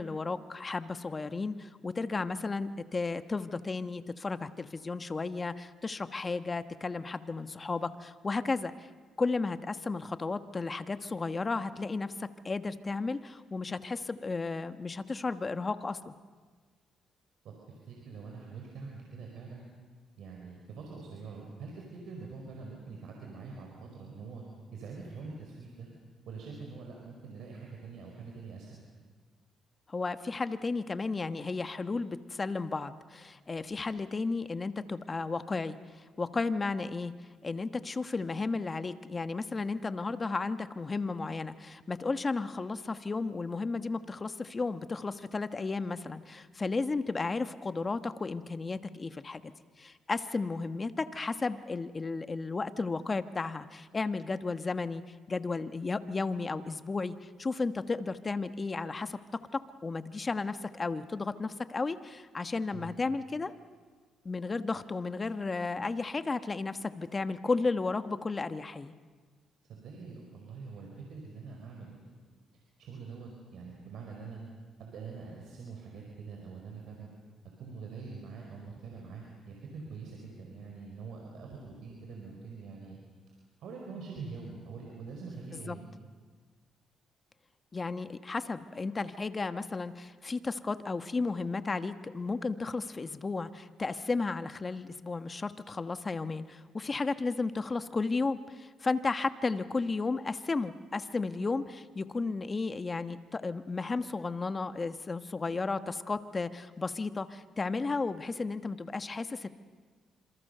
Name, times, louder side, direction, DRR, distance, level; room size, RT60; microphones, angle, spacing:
voice 1, 0.0-8.9 9.2-16.1 29.9-37.1 37.4-49.5 49.8-63.5 64.2-68.9 85.5-85.7 87.7-109.5, left 3 dB, 30° left, 11 dB, 1.2 m, -34 dB
voice 2, 17.4-19.7 20.2-24.4 24.7-25.9 26.3-28.8 62.7-62.9 69.7-72.1 72.8-74.4 74.8-77.1 77.6-83.0 83.6-85.8, right 4 dB, 75° right, 0 dB, 4.8 m, -44 dB
27.0 x 27.0 x 6.8 m, 1.5 s
cardioid pair, 90°, 0 cm